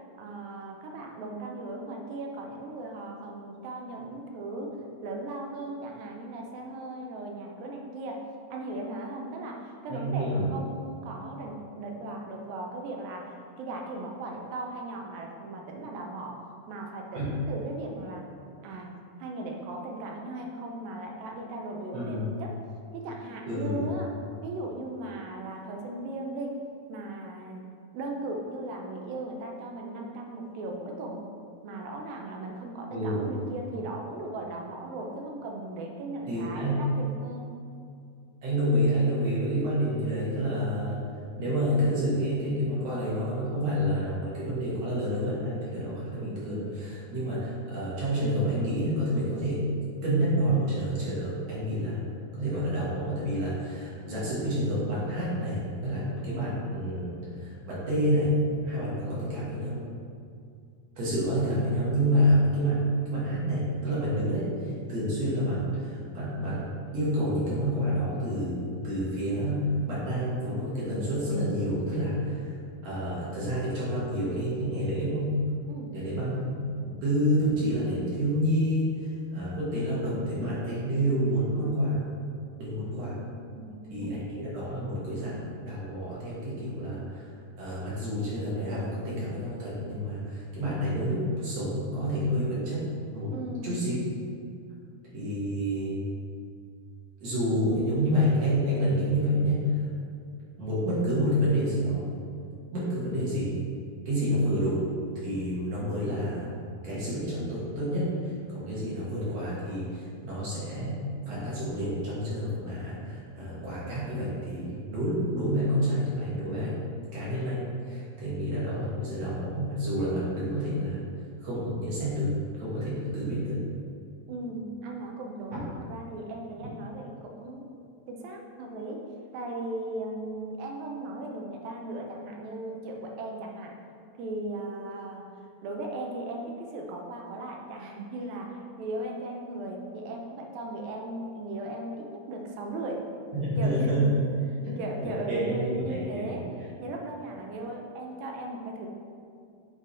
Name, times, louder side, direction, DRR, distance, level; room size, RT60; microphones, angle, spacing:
voice 1, 0.2-4.7 5.0-8.2 8.5-16.3 16.7-18.2 18.6-18.9 19.2-22.5 22.9-24.1 24.4-26.5 26.9-27.6 27.9-31.2 31.6-37.5 75.7-75.9 83.5-84.1 93.3-93.9 97.4-97.7 124.3-127.7 128.1-129.0 129.3-133.7 134.2-135.2 135.6-143.0 143.6-144.1 144.8-146.4 146.8-148.9, right 2 dB, 75° right, 1 dB, 2.4 m, -37 dB
voice 2, 9.9-10.5 17.1-17.3 21.9-22.3 23.5-23.9 32.9-33.3 36.3-36.8 38.4-41.0 41.4-49.6 50.0-52.0 52.4-58.3 58.6-59.9 61.0-72.5 72.8-75.3 75.9-76.6 76.8-82.0 82.6-83.2 83.9-87.3 87.6-92.8 93.1-93.3 93.6-94.0 95.1-96.0 97.2-99.7 100.6-102.1 102.7-103.6 104.1-104.8 105.2-106.5 106.8-111.0 111.3-116.8 117.1-121.0 121.4-123.6 125.5-125.6 143.3-144.2 144.6-146.4, equal, 50° right, -8 dB, 2.6 m, -28 dB
8.3 x 3.9 x 4.3 m, 2.3 s
omnidirectional pair, 4.3 m